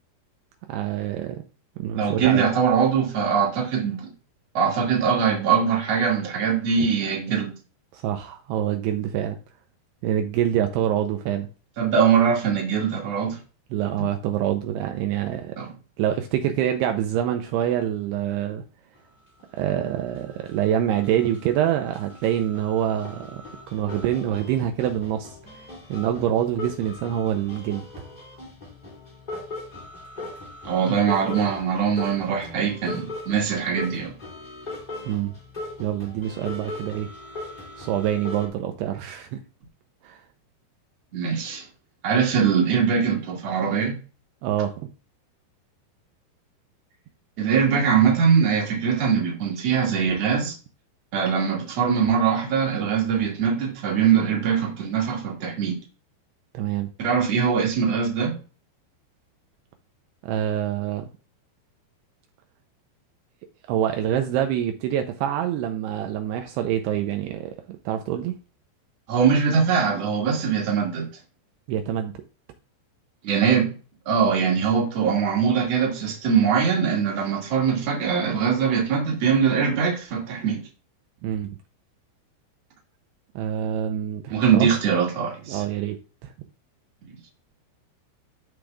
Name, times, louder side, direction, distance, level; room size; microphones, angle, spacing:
voice 1, 0.7-1.4 1.8-2.4 6.8-6.9 7.9-9.4 10.0-11.5 13.7-15.6 16.0-18.6 19.5-23.4 23.7-27.9 35.1-35.3 35.8-37.1 37.8-39.4 40.0-40.2 44.4-44.8 56.5-56.9 60.2-61.1 63.7-68.4 71.7-72.1 74.4-74.5 81.2-81.6 83.4-84.7 85.5-86.0 86.2-86.3, right 10 dB, 85° right, 2.4 m, -26 dB
voice 2, 1.9-4.0 4.5-7.5 11.8-13.4 15.6-15.7 30.6-34.1 41.1-41.6 42.0-43.9 47.4-50.6 51.1-55.8 57.0-58.3 69.1-71.1 73.2-73.7 74.1-80.6 84.3-85.6, right 6 dB, 45° right, 2.4 m, -22 dB
sound 1, 18.9-19.0 19.4-38.5, left 2 dB, 25° left, 0.8 m, -39 dB
13.5 x 5.3 x 2.3 m
omnidirectional pair, 5.2 m